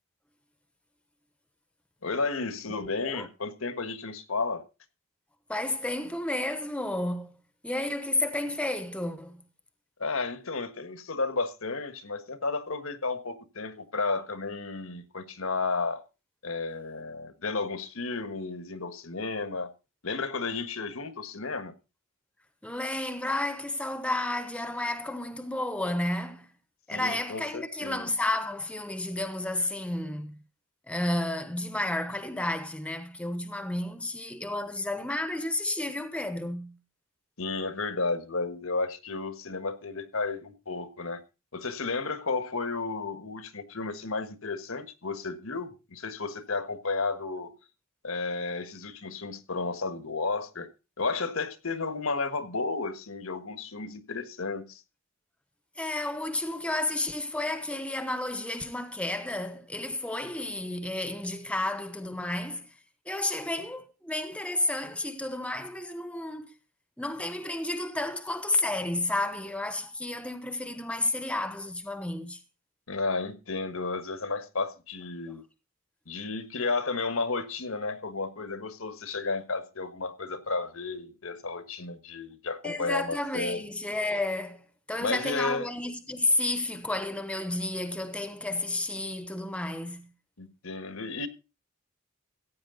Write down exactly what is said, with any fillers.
Oi, Laís, tudo bem? Quanto tempo a gente não se fala? Faz tempo mesmo. E aí, o que você tem feito? Ah, então, eu tenho estudado bastante, mas tentado aproveitar um pouco o tempo para também continuar é, vendo alguns filmes, indo ao cinema. Lembra quando a gente ia junto ao cinema? Lembra? Ai, que saudade. Era uma época muito boa, né? Era a Sim, com época ainda que certeza. lançavam filmes, digamos assim, ah, de maior qualidade, né? Porque ultimamente eu ando desanimada de assistir, viu, Pedro? Sim, é verdade, mas eu acho que o cinema tem decaído um pouco, né? Você se lembra qual foi o, o último filme assim, mais interessante que você viu? Não sei se você tem acompanhado é, esses últimos filmes que foram lançados do Oscar. Eu acho até que teve alguma leva boa, assim, de alguns filmes interessantes. É, o último que eu assisti foi aquele Analogia de uma Queda. Ele foi é, indicado e tudo mais. Eu achei bem, bem interessante e tudo mais, mas não, não tem me prendido tanto quanto séries, sabe? Eu acho que eu tenho preferido mais seriados ultimamente. Ah, entendo. Às vezes é mais fácil de, de criar também uma rotina, né, com alguma coisa. É gostoso você chegar em casa e ter alguma coisa para ver e ter essa rotina de, de acompanhar uma série. Exatamente, é. Então eu já Mas tenho algo é, ali específico ali no meu dia que eu tenho que assistir e tudo mais. entendo.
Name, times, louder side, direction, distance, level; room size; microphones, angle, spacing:
voice 1, 2.0-4.6 10.0-16.0 16.4-19.7 20.0-21.7 26.9-28.1 37.4-41.2 41.5-47.5 48.0-50.7 51.0-54.8 72.9-75.4 76.1-83.6 85.0-85.7 90.4-91.3, left 3 dB, 80° left, 1.5 m, -32 dB
voice 2, 2.8-3.3 5.5-7.3 7.6-9.4 22.6-26.5 26.9-30.4 30.9-36.8 55.8-62.7 63.1-66.5 67.0-72.4 82.6-84.6 84.9-90.1, left 2 dB, 5° left, 0.9 m, -31 dB
15.0 x 8.9 x 3.8 m
head